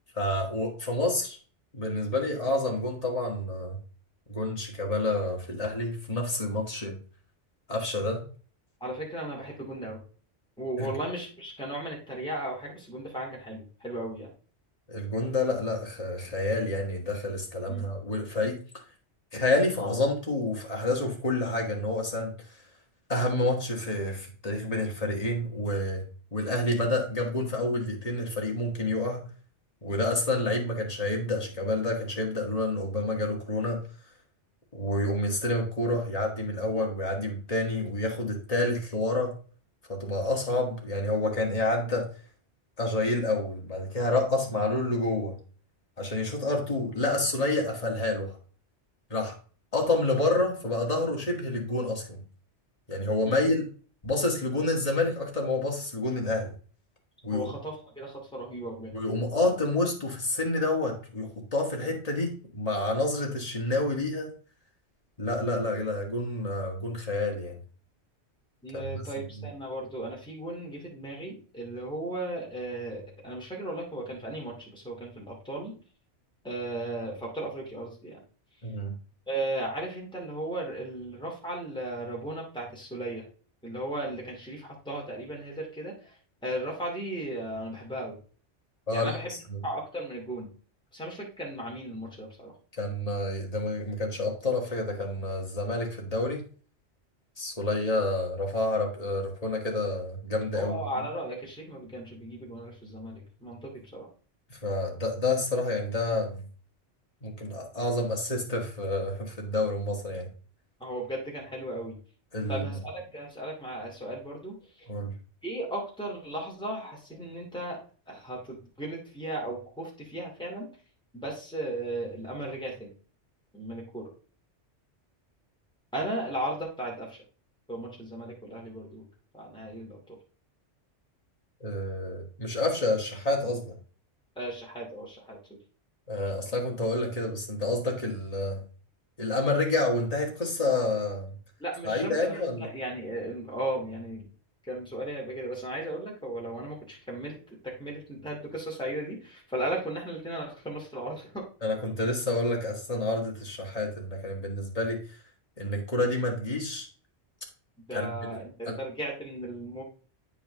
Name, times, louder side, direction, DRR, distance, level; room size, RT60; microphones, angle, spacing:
voice 1, 0.1-1.4 1.7-3.8 4.3-7.0 7.7-8.2 10.8-10.9 14.9-18.6 19.3-22.3 23.1-26.0 26.3-29.2 29.8-33.8 34.7-39.3 39.9-42.1 42.8-45.3 46.0-48.3 49.1-49.3 49.7-52.2 52.9-53.6 54.0-56.5 57.2-57.5 58.9-64.3 65.2-67.6 68.7-69.5 78.6-79.0 88.9-89.6 92.8-96.4 97.4-101.0 104.5-106.4 107.2-110.3 112.3-112.7 114.9-115.1 131.6-133.8 136.1-138.6 139.2-141.3 141.8-142.6 151.6-155.0 155.6-156.9 157.9-158.1 158.6-158.8, left 2 dB, 35° left, 0 dB, 1.8 m, -29 dB
voice 2, 8.8-10.0 10.6-14.3 17.7-17.9 53.2-53.5 57.3-59.0 68.6-75.7 76.4-78.2 79.3-83.3 83.6-88.2 88.9-89.3 89.6-90.5 90.9-92.5 100.5-104.1 110.8-112.0 112.5-114.9 115.4-117.8 118.1-120.7 121.1-122.9 123.5-124.1 125.9-127.2 127.7-129.1 129.3-130.2 134.4-135.4 141.6-144.3 144.6-151.4 157.9-159.8, right 1 dB, 5° left, -3 dB, 2.4 m, -36 dB
9.0 x 4.7 x 3.3 m, 0.39 s
omnidirectional pair, 1.2 m